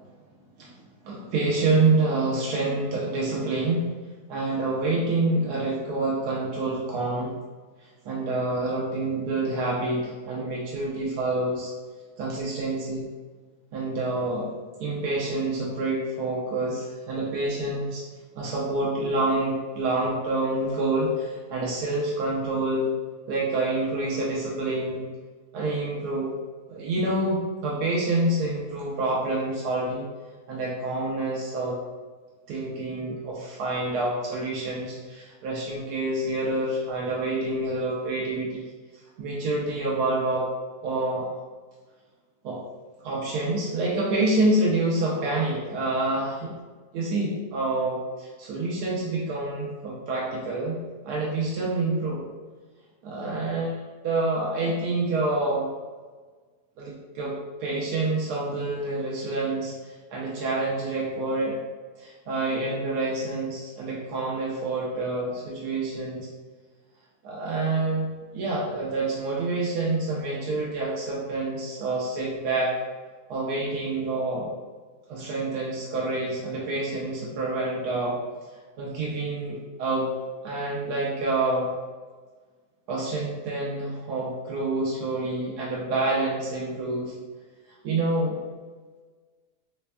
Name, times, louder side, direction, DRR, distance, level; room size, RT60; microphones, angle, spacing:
voice 1, 1.0-3.9 4.3-7.3 8.0-11.7 12.2-13.1 13.7-14.5 14.8-18.0 18.3-22.9 23.3-25.1 25.5-26.3 26.7-30.1 30.5-31.8 32.5-38.6 39.2-40.5 40.8-41.4 42.4-42.6 43.0-46.5 46.9-50.8 51.0-52.2 53.0-55.7 56.8-61.6 62.0-66.3 67.2-72.7 73.3-74.5 75.1-78.2 78.8-80.1 80.4-81.7 82.9-87.1 87.8-88.4, right 2 dB, 85° right, -4 dB, 1.2 m, -27 dB
4.1 x 3.3 x 2.2 m, 1.4 s
omnidirectional pair, 1.7 m